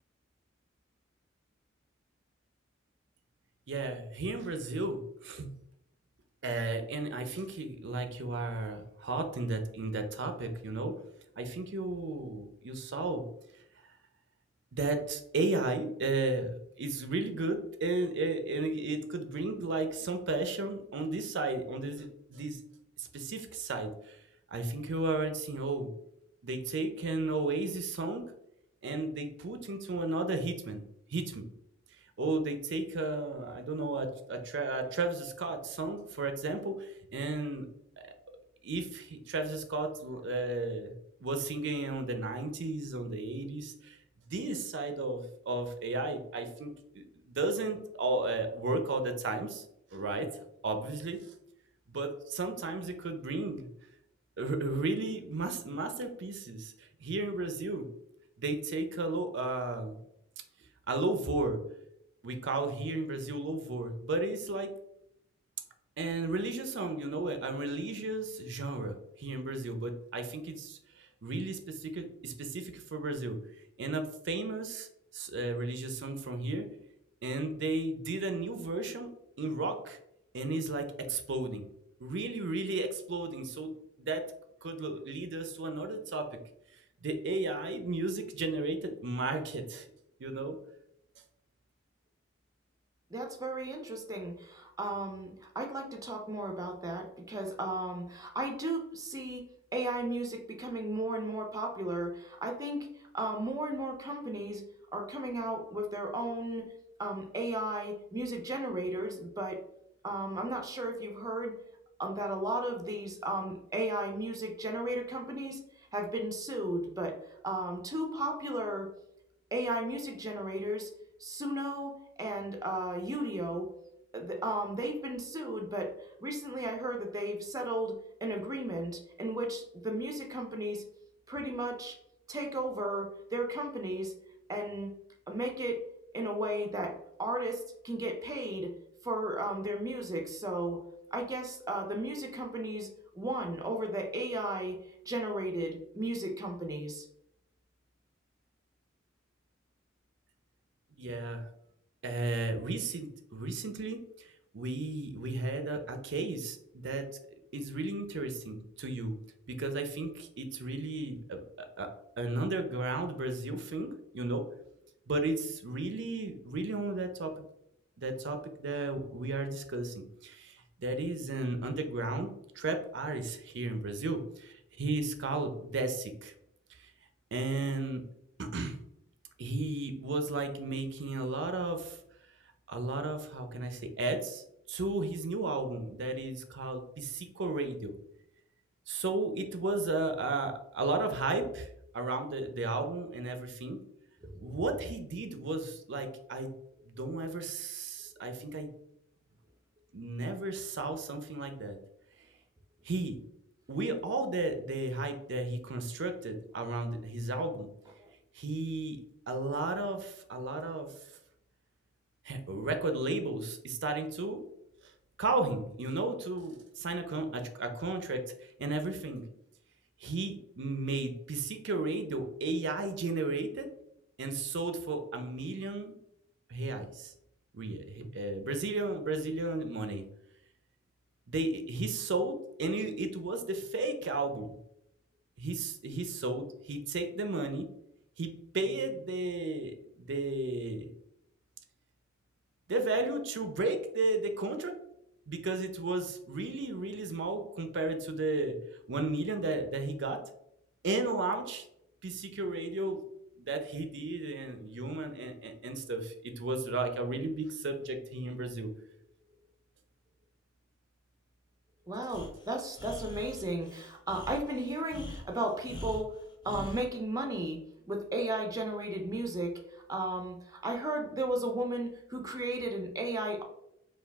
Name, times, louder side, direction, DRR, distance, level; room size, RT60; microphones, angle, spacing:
voice 1, 3.7-5.5 6.4-10.9 11.4-13.2 14.7-22.6 23.0-24.2 24.5-25.9 26.4-28.3 28.8-30.8 31.1-31.5 32.2-37.7 38.6-41.0 41.2-44.0 44.3-49.6 49.9-50.3 50.6-51.2 51.9-53.7 54.4-57.9 58.4-59.9 60.9-61.6 62.2-64.7 66.0-73.4 73.8-74.9 75.1-76.7 77.2-79.1 79.4-80.0 80.3-81.7 82.0-83.7 84.0-84.3 84.6-86.4 87.0-89.9 90.2-90.6 151.0-151.5 152.0-157.1 157.5-159.1 159.5-161.9 162.2-164.4 165.1-167.3 168.0-176.3 176.8-176.9 177.3-178.0 178.4-178.8 179.4-182.0 182.7-187.9 188.9-191.7 191.9-193.8 194.4-196.5 196.9-198.7 199.9-201.8 202.8-203.2 203.7-207.7 208.3-209.0 209.3-210.9 212.2-214.4 215.2-218.2 218.6-219.2 220.0-223.7 224.2-225.9 226.5-227.1 227.5-230.0 231.3-234.5 235.4-237.7 238.2-240.9 242.7-244.7 245.3-248.6 248.9-250.2 250.8-251.7 252.0-253.0 253.4-258.7, right 2 dB, 65° right, 7 dB, 0.5 m, -34 dB
voice 2, 93.1-99.4 99.7-102.9 103.1-104.6 104.9-106.7 107.0-109.6 110.0-111.5 112.0-115.6 115.9-117.1 117.4-118.9 119.5-120.9 121.2-123.7 124.1-125.9 126.2-127.9 128.2-130.8 131.3-131.9 132.3-134.1 134.5-134.9 135.3-135.8 136.1-136.9 137.2-138.7 139.0-140.8 141.1-142.9 143.1-144.8 145.1-147.0 194.2-194.6 208.0-208.1 261.9-266.1 266.4-267.6 267.9-269.5 269.9-273.4, right 1 dB, 20° right, 3 dB, 0.6 m, -35 dB
Breathing, 262.1-266.9, left 1 dB, 25° left, 0.5 m, -44 dB
4.6 x 2.4 x 3.4 m, 0.78 s
head